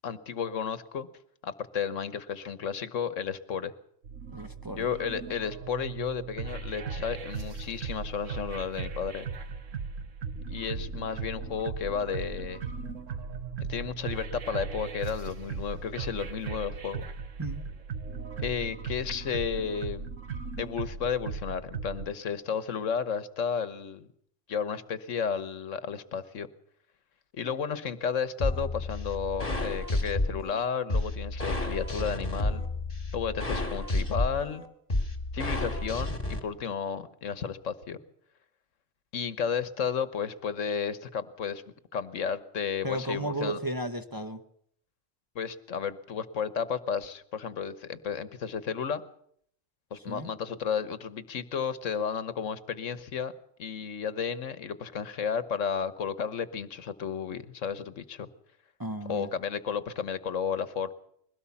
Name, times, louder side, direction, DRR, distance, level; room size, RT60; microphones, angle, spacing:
voice 1, 0.0-1.1 1.4-3.7 4.7-9.3 10.4-12.6 13.6-17.1 18.4-20.1 20.6-24.1 24.5-26.5 27.3-32.7 33.1-34.6 35.3-38.0 39.1-41.6 41.9-43.6 45.3-49.0 49.9-53.3 53.6-58.3 59.1-61.0, left 7 dB, 80° left, 14 dB, 1.4 m, -33 dB
sound 1, 4.0-22.1, right 5 dB, 90° right, 1.6 m, -38 dB
voice 2, 4.3-4.9 17.4-17.6 42.8-44.4 50.1-50.3 58.8-59.3, right 1 dB, 20° right, 5 dB, 1.1 m, -34 dB
sound 2, 28.4-36.4, left 2 dB, 30° left, 2.7 m, -31 dB
21.5 x 17.0 x 7.1 m, 0.67 s
omnidirectional pair, 1.3 m